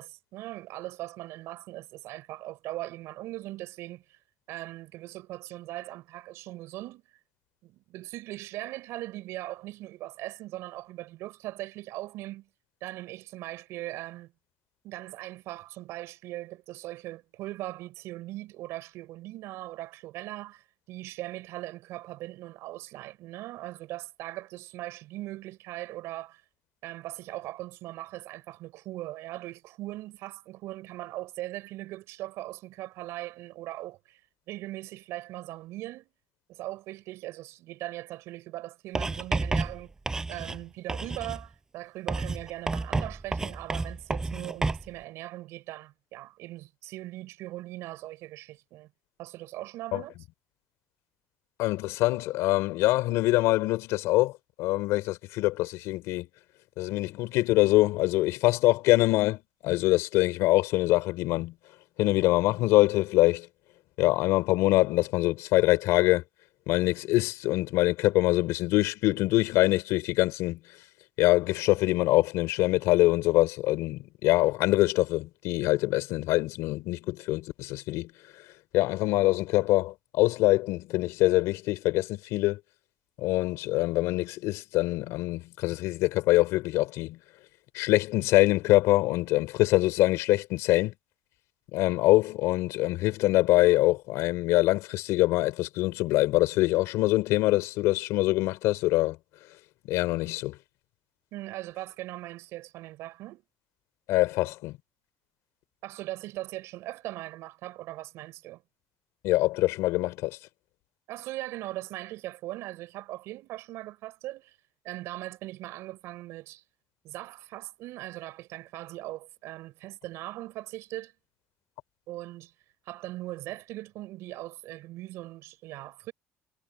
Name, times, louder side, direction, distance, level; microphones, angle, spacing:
voice 1, 0.0-4.2 4.5-7.0 7.6-12.5 12.8-14.3 14.8-26.4 26.8-34.2 34.5-36.1 36.5-39.9 40.3-48.9 49.2-50.2 101.3-103.4 105.8-108.6 111.1-114.5 114.8-116.6 117.0-121.1 122.1-122.5 122.9-126.1, right 16 dB, 70° right, 6.7 m, -40 dB
Writing, 38.9-40.6 40.9-41.4 42.1-44.9, right 3 dB, 10° right, 6.7 m, -30 dB
voice 2, 51.6-56.3 56.8-61.5 62.0-63.5 64.0-66.2 66.7-70.6 71.2-78.1 78.7-82.6 83.2-87.2 87.7-90.9 91.7-99.2 99.8-100.6 104.1-104.8 109.2-110.4, left 18 dB, 75° left, 5.0 m, -24 dB
cardioid pair, 150°, 5 cm